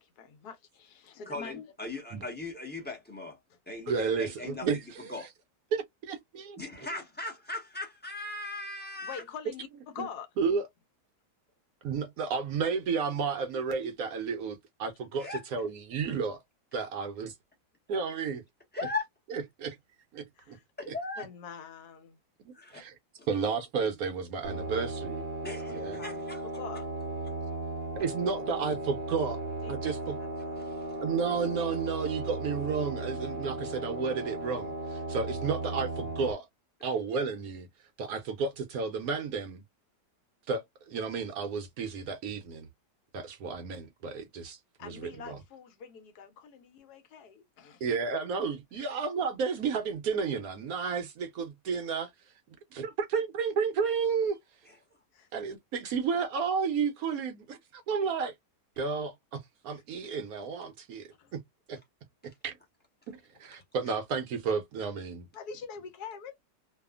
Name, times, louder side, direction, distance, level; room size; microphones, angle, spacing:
voice 1, 0.0-1.6 3.9-4.0 9.0-10.3 20.4-20.6 21.2-22.2 25.7-26.3 26.6-26.8 29.6-29.9 30.4-30.7 44.8-47.9 48.8-48.9 55.1-55.3 59.7-59.8 61.2-61.3 65.3-66.3, left 6 dB, 70° left, 1.2 m, -45 dB
voice 2, 1.3-3.4 3.7-4.7 5.0-5.3 6.6-9.2 15.2-15.6 18.7-19.1 20.8-21.2 22.5-22.8 23.2-23.3 25.4-26.4 30.6-31.0 54.6-54.8, left 3 dB, 10° left, 0.7 m, -38 dB
voice 3, 3.9-5.3 5.7-6.6 10.0-10.1 10.4-10.6 11.8-16.4 16.7-17.3 17.9-18.4 19.6-19.8 20.1-20.6 22.5-23.0 23.3-25.2 25.7-26.0 28.0-29.4 29.7-30.2 31.0-36.5 36.8-37.7 38.0-39.6 40.5-42.7 43.1-45.4 47.8-52.1 52.7-54.4 55.3-58.3 58.8-61.4 61.7-61.8 62.2-62.6 63.1-65.3, right 5 dB, 70° right, 0.9 m, -32 dB
sound 1, 24.4-36.3, right 2 dB, 40° right, 0.7 m, -36 dB
2.7 x 2.4 x 2.2 m
omnidirectional pair, 1.8 m